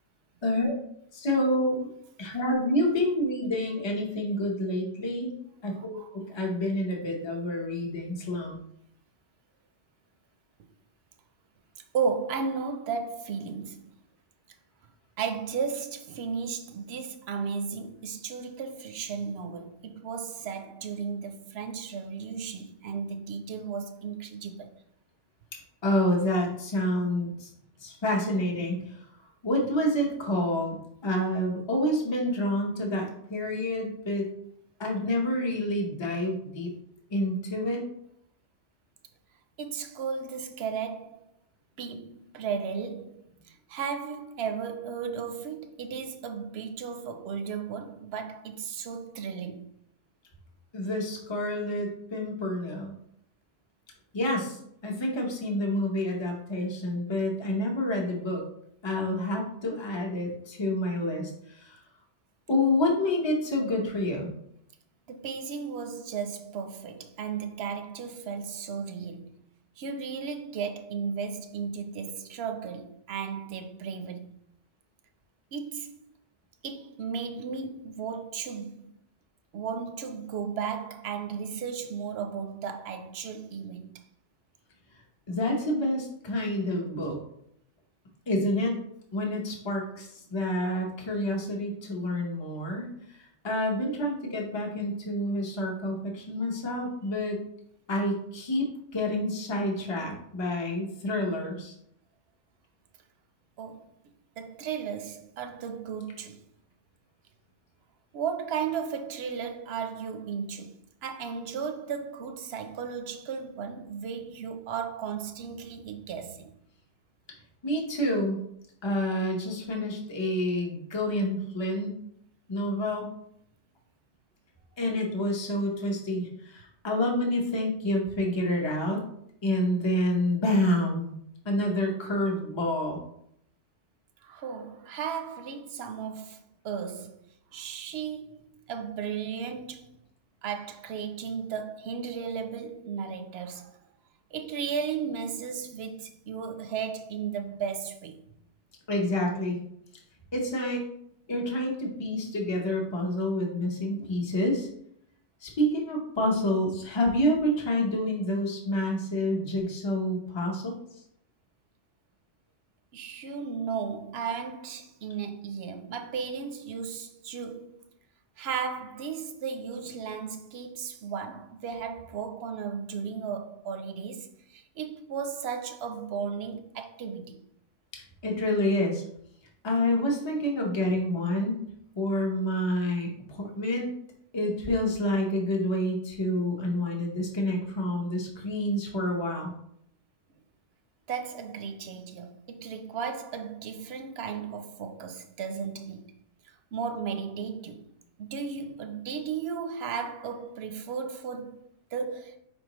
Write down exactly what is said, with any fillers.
Uh, so, have you been reading anything good lately? I feel like I've been in a bit of a reading slump. Oh, I know that feelings. I just finished this amazing historical fiction novel. It was set during the French Revolution and the detail was incredible. Oh, that sounds fascinating. What was it called? I've always been drawn to that period, but I've never really dived deep into it. It's called the Scarlet Pimpernel. Have you ever heard of it? It is a bit of an older one, but it's so thrilling. The Scarlet Pimpernel. Yes, I think I've seen the movie adaptation, but I never read the book. I'll have to add it to my list. What made it so good for you? The pacing was just perfect and the character felt so real. You really get invested into their struggle and their bravery. It's it made me want to want to go back and research more about the actual event. That's the best kind of book, isn't it? When it sparks that curiosity to learn more. I've been trying to get back into historical fiction myself, but I keep getting sidetracked by thrillers. Oh, the thrillers are the go-to. What kind of a thriller are you into? I enjoyed the good psychological one where you are constantly guessing. Me too. Uh, just finished a Gillian Flynn novel, and it was so twisty. I love when you think you've figured it out, and then bam, another curveball. Oh, I have read some of us. She a brilliant at creating the unreliable narrators. It really messes with your head in the best way. Exactly. It's like you're trying to piece together a puzzle with missing pieces. Speaking of puzzles, have you ever tried doing those massive jigsaw puzzles? You know, and in a year, my parents used to have this the huge landscapes one we had work on our, during our holidays. It was such a bonding activity. It really is. I was thinking of getting one for my apartment. It feels like a good way to unwind and disconnect from the screens for a while. That's a great idea. It requires a different kind of focus, doesn't it? More meditative. Do you did you have a preferred for the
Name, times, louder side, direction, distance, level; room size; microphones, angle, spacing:
voice 1, 0.4-0.7 1.1-1.9 2.2-5.3 5.6-8.6 25.8-27.5 27.8-29.0 29.4-30.8 31.0-34.3 34.8-36.7 37.1-37.8 50.7-52.9 54.1-58.4 58.8-61.8 62.5-64.3 85.3-87.2 88.3-88.8 89.1-92.9 93.4-97.4 97.9-98.7 98.9-101.7 117.6-118.4 118.8-122.0 122.5-123.1 124.8-129.0 129.4-131.1 131.4-133.0 148.9-149.6 150.3-150.8 151.3-154.7 155.4-160.7 177.9-179.0 179.6-181.6 182.0-183.9 184.3-189.5, left 1 dB, 25° left, 0.8 m, -28 dB
voice 2, 5.7-6.1 11.9-13.9 15.2-24.7 39.6-41.2 41.8-49.7 65.1-69.3 69.8-74.3 75.5-76.0 76.6-78.9 79.5-84.0 103.6-103.8 104.4-106.4 108.1-116.5 134.2-137.2 137.5-139.9 140.4-143.8 144.3-148.2 162.9-167.8 168.4-177.4 191.1-196.1 196.4-197.8 198.2-202.4, right 6 dB, 65° right, 0.8 m, -35 dB
5.0 x 3.6 x 2.9 m
omnidirectional pair, 1.2 m